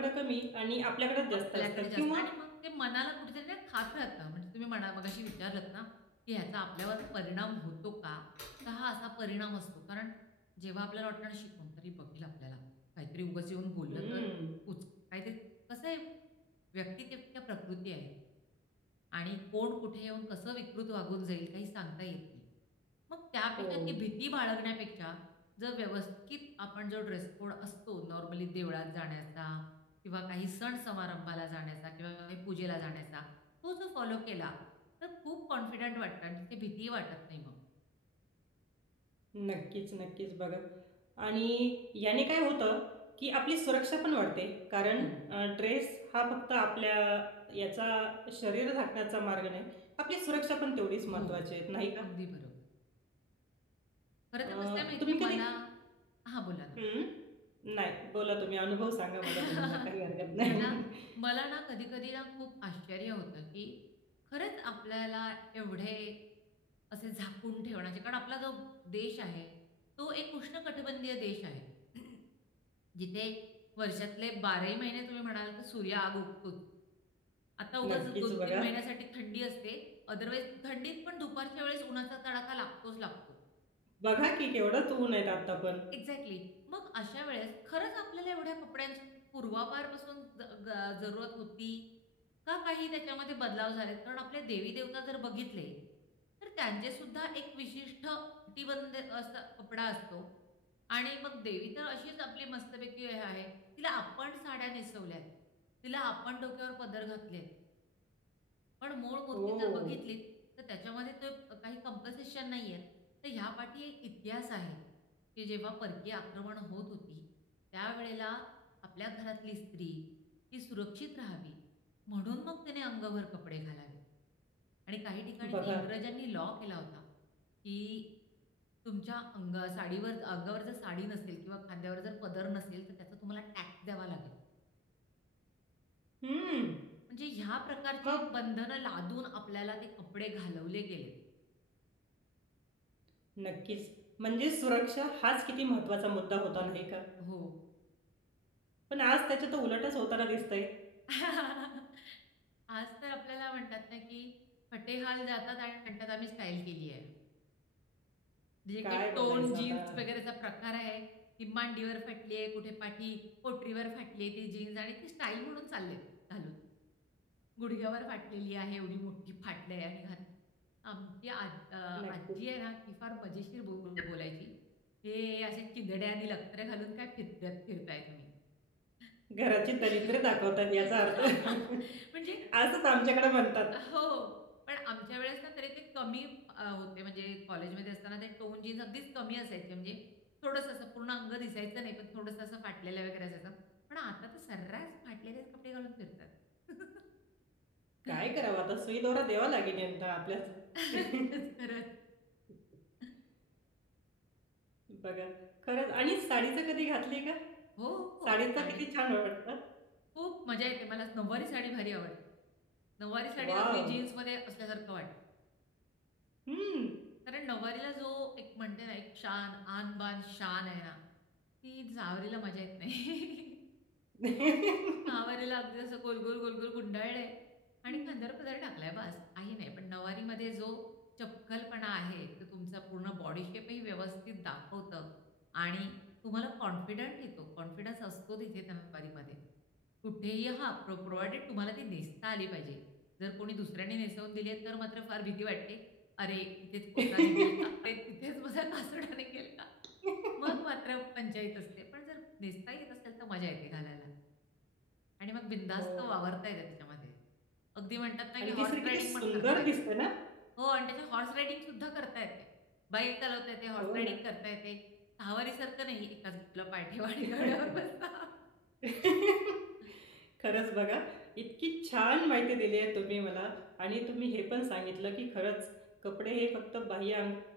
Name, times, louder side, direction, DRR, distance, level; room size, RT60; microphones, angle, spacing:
voice 1, 0.0-2.2 13.9-14.5 23.6-23.9 39.3-40.6 41.2-42.8 43.2-47.2 47.5-49.6 50.0-52.1 54.4-55.4 56.8-57.1 57.6-60.8 77.8-78.0 78.3-78.7 84.0-85.9 109.3-109.9 125.4-125.8 136.2-136.8 138.0-138.2 143.4-143.8 144.2-147.0 148.9-150.7 158.8-159.4 159.7-160.0 172.0-172.4 179.3-181.8 182.5-183.7 198.1-200.6 200.9-201.2 204.9-205.3 205.7-207.4 208.3-209.6 213.4-213.9 216.5-216.9 224.2-225.1 227.9-228.1 241.1-241.3 247.0-247.7 250.0-250.3 255.8-256.1 258.4-260.1 263.8-264.1 267.2-267.7 268.8-269.6 269.9-273.5 273.8-275.5 276.0-277.3, right 2 dB, 30° right, 5 dB, 0.5 m, -34 dB
voice 2, 1.5-5.9 6.3-8.2 8.7-10.1 10.6-12.6 13.0-14.3 14.7-14.8 15.1-15.4 15.7-16.0 16.7-18.1 19.1-22.4 23.1-25.2 25.6-29.6 30.0-33.2 33.6-34.5 35.0-37.5 45.0-45.2 51.0-51.4 52.0-52.5 54.3-55.7 56.3-56.8 59.2-59.9 60.5-60.7 61.2-63.7 64.3-66.1 66.9-69.5 70.0-71.6 71.9-72.2 72.9-73.3 73.8-76.5 77.6-79.8 80.1-83.1 85.9-86.4 86.7-89.0 89.3-91.8 92.5-95.7 96.4-98.2 98.6-100.2 100.9-103.5 103.8-105.2 105.8-107.4 108.8-110.2 110.6-112.8 113.2-114.8 115.4-117.2 117.7-118.4 119.0-120.0 120.5-121.5 122.1-124.0 124.9-127.0 127.6-128.0 128.8-132.9 133.2-134.3 137.1-139.9 140.1-141.1 146.6-146.8 147.2-147.5 151.1-152.2 152.7-154.3 154.7-157.1 158.6-161.0 161.4-163.2 163.4-166.0 166.3-166.5 167.6-170.2 170.8-174.5 175.0-178.3 179.0-179.1 179.8-180.3 180.8-181.5 181.8-182.4 183.7-184.3 184.7-190.0 190.4-193.5 193.9-196.3 196.7-196.9 198.1-198.3 200.7-201.8 203.0-203.1 207.8-208.8 210.1-212.1 213.0-215.1 217.3-218.3 218.6-221.0 221.6-223.5 225.1-227.3 227.8-230.8 231.2-235.1 235.5-235.9 236.2-239.3 240.0-242.8 243.2-245.8 246.2-247.5 247.8-249.7 250.4-254.1 255.2-257.2 257.7-259.7 260.6-262.3 262.9-264.8 265.2-268.3, left 4 dB, 70° left, 7 dB, 0.5 m, -41 dB
sound 1, 3.7-4.1 5.0-5.4 6.7-7.1 8.4-8.7, left 1 dB, 40° left, 1.3 m, -51 dB
3.9 x 3.3 x 3.8 m, 1.1 s
head